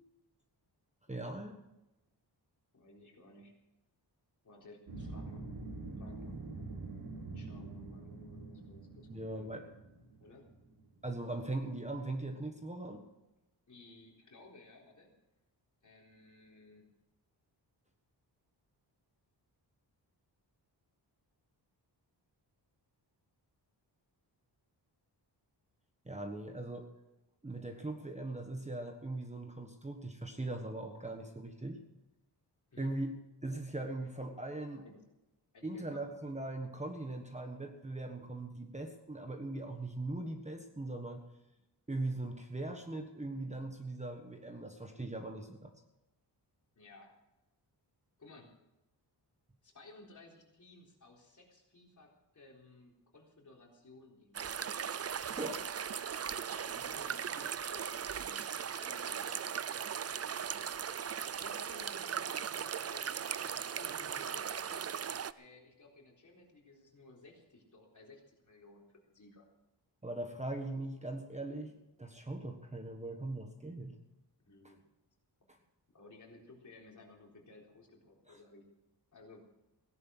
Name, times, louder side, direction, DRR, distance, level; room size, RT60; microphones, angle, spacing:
voice 1, 1.1-1.5 9.1-9.6 11.0-13.0 26.0-26.9 27.4-31.8 32.8-33.1 33.4-34.8 35.6-41.2 41.9-45.7 55.3-55.7 70.0-71.7 72.0-74.0 78.3-78.4, right 2 dB, 15° right, 3 dB, 1.4 m, -40 dB
voice 2, 2.7-3.5 4.4-5.5 6.0-6.4 7.3-9.5 10.2-10.5 13.7-15.1 15.8-16.9 32.7-32.9 34.7-35.0 35.5-36.0 46.8-47.1 48.2-48.5 49.6-54.8 56.5-60.1 61.4-64.9 65.4-69.5 74.4-74.8 75.9-78.6 79.1-79.4, left 2 dB, 45° left, -1 dB, 3.9 m, -57 dB
sound 1, 4.9-11.1, right 3 dB, 75° right, 4.7 m, -45 dB
sound 2, 54.3-65.3, right 8 dB, 35° right, 0.5 m, -38 dB
17.0 x 11.0 x 6.3 m, 0.96 s
wide cardioid pair, 155°, 42 cm